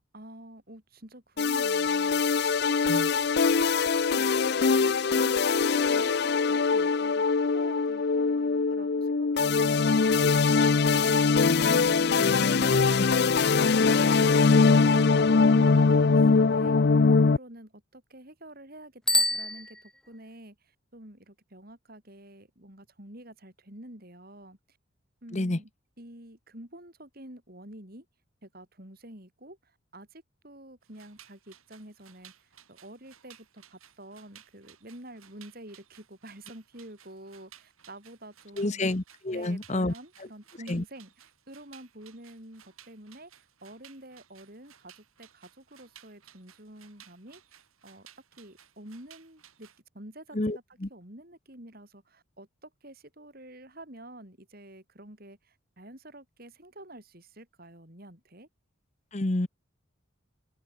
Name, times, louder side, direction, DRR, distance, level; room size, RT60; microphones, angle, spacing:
voice 1, 0.1-2.4 2.6-15.1 15.4-16.8 17.1-24.8 25.2-25.7 26.0-28.1 28.4-38.9 39.3-48.1 48.4-49.7 49.9-50.4 50.9-58.5, right 1 dB, 45° right, 5.0 m, -48 dB
sound 1, 1.4-17.4, left 4 dB, 50° left, 0.5 m, -22 dB
Bicycle bell, 19.0-20.4, left 1 dB, 5° left, 0.7 m, -28 dB
Fabric machine, 30.8-49.8, right 10 dB, 85° right, 7.0 m, -57 dB
voice 2, 38.6-39.9 40.7-40.8 50.3-50.9 59.1-59.5, left 2 dB, 35° left, 0.9 m, -29 dB
open air
head